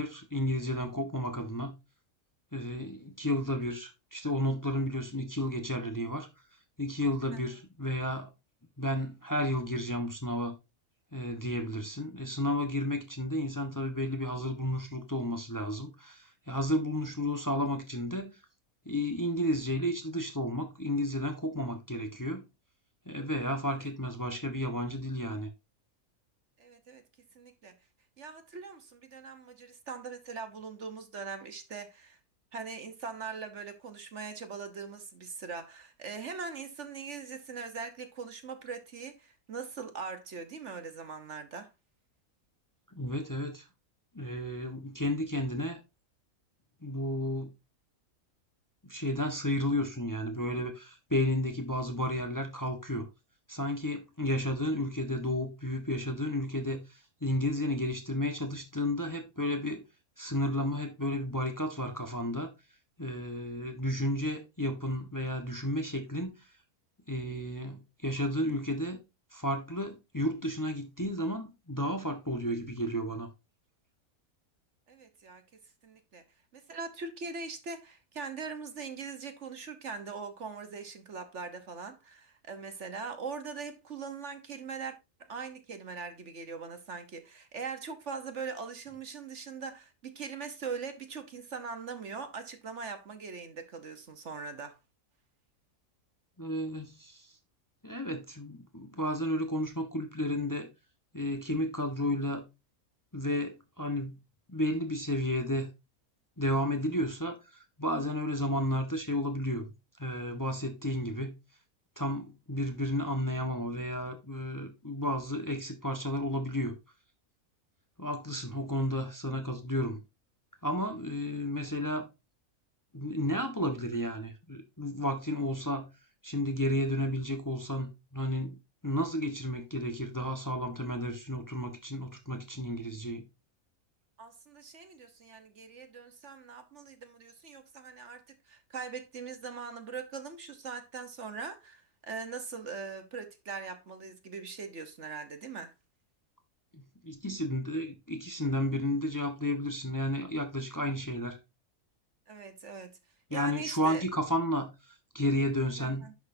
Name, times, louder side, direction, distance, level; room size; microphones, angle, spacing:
voice 1, 0.0-1.7 2.5-6.3 6.8-8.3 8.8-10.5 11.1-18.3 18.8-22.4 23.1-25.5 42.9-43.6 44.1-45.8 46.8-47.5 48.8-53.1 53.5-59.8 60.2-62.5 63.0-66.3 67.1-69.0 69.3-73.3 96.4-97.3 97.8-100.7 101.1-102.4 103.1-104.1 104.5-105.7 106.4-109.6 110.0-111.3 112.0-116.7 118.0-120.0 120.6-122.0 122.9-125.9 126.2-128.6 128.8-133.2 146.7-151.4 153.3-154.7 155.1-156.1, left 1 dB, 15° left, 1.2 m, -32 dB
voice 2, 26.6-27.0 27.3-27.8 28.2-32.2 32.5-41.7 74.9-75.4 75.8-76.2 76.5-94.8 134.2-145.7 152.3-153.0 153.3-154.0 155.8-156.1, right 5 dB, 55° right, 1.4 m, -41 dB
10.5 x 6.5 x 2.7 m
omnidirectional pair, 1.5 m